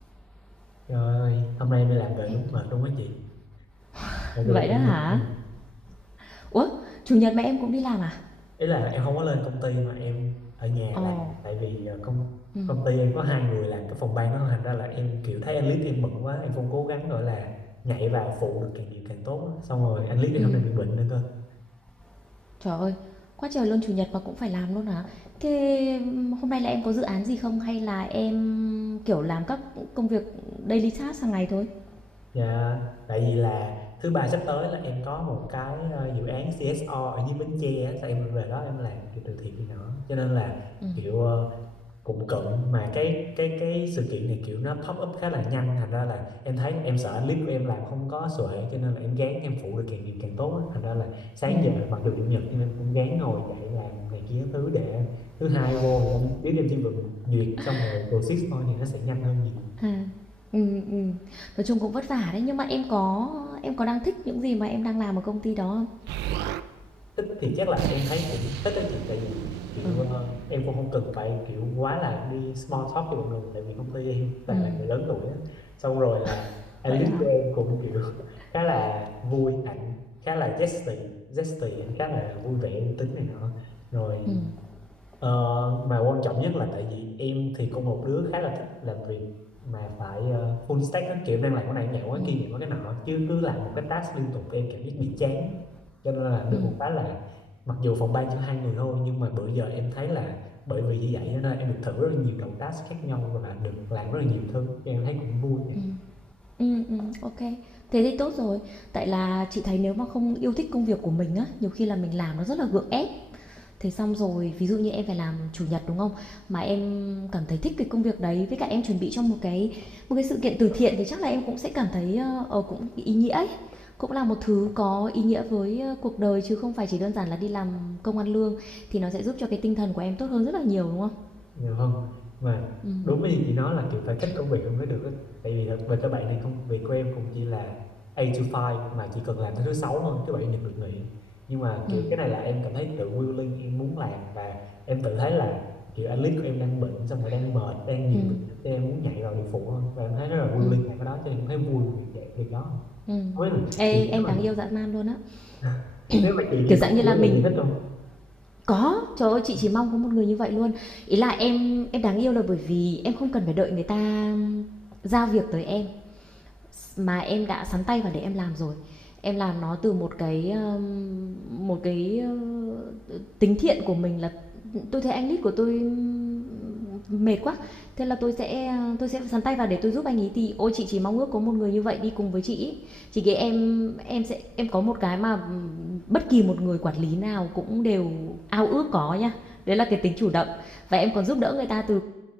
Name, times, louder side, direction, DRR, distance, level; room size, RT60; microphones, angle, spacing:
voice 1, 0.9-3.1 4.3-5.3 8.6-10.3 10.6-11.1 11.4-12.3 12.7-17.5 17.8-21.3 32.3-40.6 41.0-41.6 42.0-59.7 67.2-76.5 76.8-80.0 80.2-84.4 85.2-89.2 89.6-95.5 96.0-97.2 97.7-100.4 100.7-105.8 131.5-132.1 132.4-132.7 133.0-135.1 135.4-137.8 138.2-141.1 141.5-144.6 144.9-145.6 146.0-148.3 148.6-152.8 153.4-154.4 155.6-155.8 156.2-157.7 159.5-159.6, left 3 dB, 25° left, 5 dB, 4.7 m, -27 dB
voice 2, 3.9-5.2 6.2-8.2 10.9-11.4 12.5-12.8 20.4-20.7 22.6-23.0 23.4-31.7 40.8-41.1 51.5-51.8 55.7-56.0 57.6-58.0 59.8-60.1 60.5-65.9 69.8-70.1 74.5-74.9 76.2-76.5 76.9-77.3 84.3-84.5 92.1-92.4 96.5-96.8 105.7-106.0 106.6-107.7 107.9-131.1 132.8-133.2 134.2-134.3 141.9-142.1 148.1-148.5 150.6-150.8 153.1-153.4 153.8-155.6 156.1-156.3 156.7-157.4 158.7-164.7 165.0-165.9 166.8-174.3 174.6-192.0, left 1 dB, 5° left, 5 dB, 1.1 m, -26 dB
Explosion, 66.1-66.6 67.4-71.3, right 12 dB, 85° right, 1.0 m, -33 dB
23.5 x 19.5 x 6.2 m, 1.0 s
cardioid pair, 110°, 17 cm